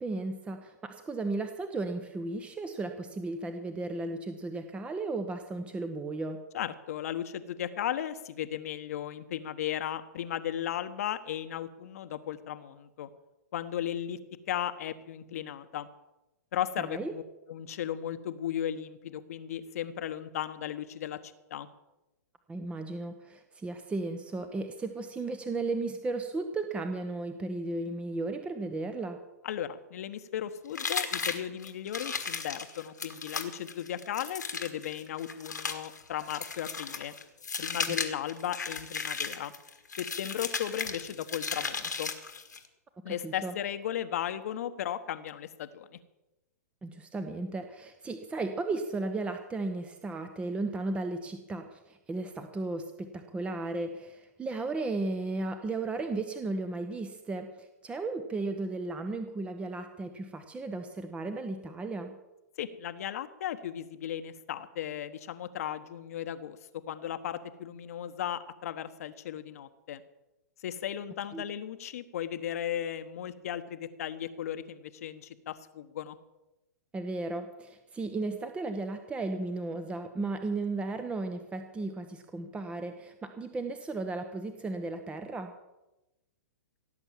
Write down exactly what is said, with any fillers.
Pensa, ma scusami, la stagione influisce sulla possibilità di vedere la luce zodiacale o basta un cielo buio? Certo, la luce zodiacale si vede meglio in primavera, prima dell'alba e in autunno dopo il tramonto, quando l'ellittica è più inclinata. Però serve comunque Ok? un cielo molto buio e limpido, quindi sempre lontano dalle luci della città. Ah, immagino sia senso. E se fossi invece nell'emisfero sud, cambiano i periodi migliori per vederla? Allora, nell'emisfero sud i periodi migliori si invertono, quindi la luce zodiacale si vede bene in autunno tra marzo e aprile, prima dell'alba e in primavera. Settembre-ottobre invece dopo il tramonto. Ho Le stesse capito. regole valgono, però cambiano le stagioni. Giustamente. Sì, sai, ho visto la Via Lattea in estate, lontano dalle città, ed è stato spettacolare. Le auree, le aurore invece non le ho mai viste. C'è un periodo dell'anno in cui la Via Lattea è più facile da osservare dall'Italia? Sì, la Via Lattea è più visibile in estate, diciamo tra giugno ed agosto, quando la parte più luminosa attraversa il cielo di notte. Se sei lontano dalle luci puoi vedere molti altri dettagli e colori che invece in città sfuggono. È vero. Sì, in estate la Via Lattea è luminosa, ma in inverno in effetti quasi scompare. Ma dipende solo dalla posizione della Terra?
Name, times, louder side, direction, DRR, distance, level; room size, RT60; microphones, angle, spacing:
voice 1, 0.0-6.4 16.8-17.1 22.5-29.2 37.9-38.0 43.1-43.5 46.8-62.1 71.3-71.4 76.9-85.5, right 3 dB, 10° right, 7 dB, 1.0 m, -35 dB
voice 2, 6.5-13.1 13.5-14.2 14.5-15.9 16.5-17.2 17.5-21.2 21.5-21.7 29.4-37.1 37.6-39.5 40.0-42.1 43.0-46.0 62.6-66.6 66.9-70.0 70.6-76.2, left 10 dB, 60° left, 11 dB, 1.1 m, -36 dB
sound 1, 30.7-42.7, left 5 dB, 85° left, 1.8 m, -36 dB
17.0 x 8.2 x 7.3 m, 1.0 s
figure-of-eight pair, 115°, 9 cm